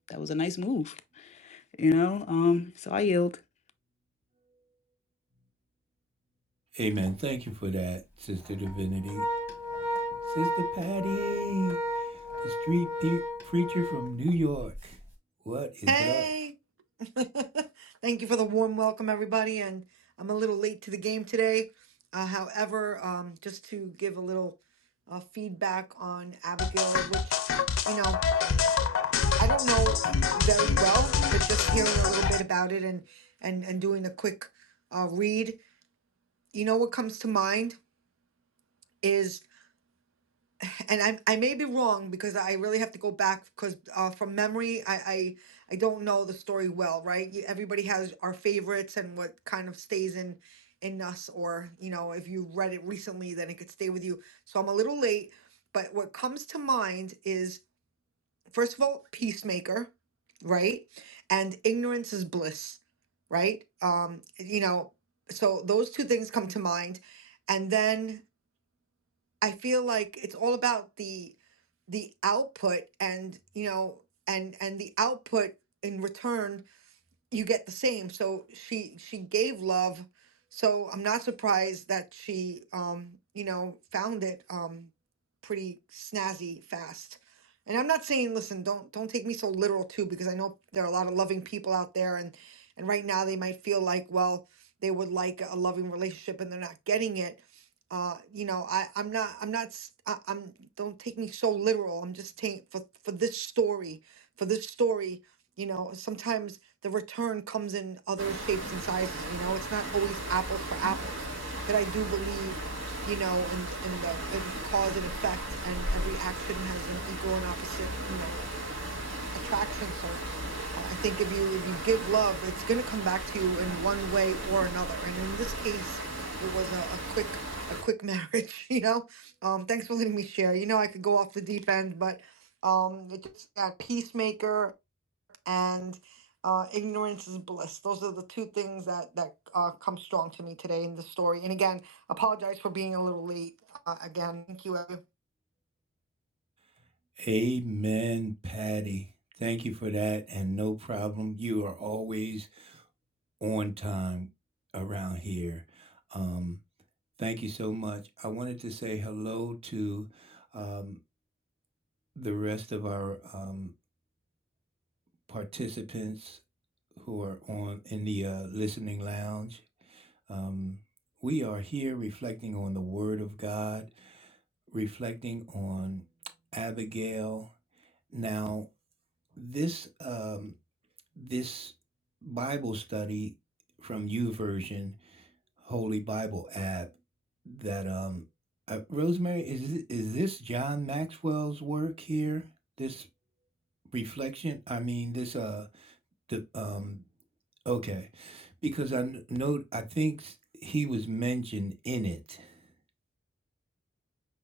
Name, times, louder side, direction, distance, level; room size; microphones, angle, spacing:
voice 1, 0.1-1.0 1.4-3.3, left 4 dB, 35° left, 0.3 m, -27 dB
voice 2, 6.7-9.2 10.3-15.0 15.5-16.3 147.2-149.0 149.4-152.8 153.4-154.3 154.7-156.6 157.2-161.0 162.2-163.7 165.3-166.4 167.0-169.6 169.9-170.8 171.2-174.4 174.7-176.0 176.5-177.5 178.1-178.7 179.4-180.5 181.2-181.7 182.2-183.3 183.8-185.3 185.6-186.9 187.5-188.2 188.7-192.4 192.8-193.1 193.9-195.9 196.3-197.0 197.7-200.3 200.6-202.5, right 1 dB, 30° right, 0.6 m, -33 dB
Organ, 6.9-7.1 7.5-7.6 8.4-14.8, equal, 10° right, 1.2 m, -34 dB
voice 3, 15.9-16.5 17.2-19.8 20.2-21.7 22.1-24.5 25.1-27.4 27.9-28.2 29.4-30.0 30.4-33.0 33.4-34.4 34.9-35.5 36.5-37.8 39.0-39.4 40.6-45.3 45.7-50.3 50.8-54.2 54.5-55.3 55.7-57.6 58.5-59.9 60.4-62.8 63.3-64.9 65.3-68.2 69.4-71.3 71.9-74.0 74.3-75.5 75.8-76.6 77.3-80.0 80.5-84.9 85.4-87.1 87.7-94.4 94.8-97.3 97.9-104.0 104.4-105.2 105.6-106.6 106.8-111.3 111.7-112.6 113.0-118.4 119.4-120.4 120.7-127.3 127.7-132.3 132.6-134.7 135.5-136.0 136.4-145.0, right 6 dB, 80° right, 0.5 m, -30 dB
sound 1, 26.6-32.4, left 6 dB, 90° left, 0.5 m, -26 dB
Wind in trees beside river, 108.2-127.8, right 1 dB, 65° right, 1.6 m, -36 dB
5.4 x 3.8 x 2.3 m
head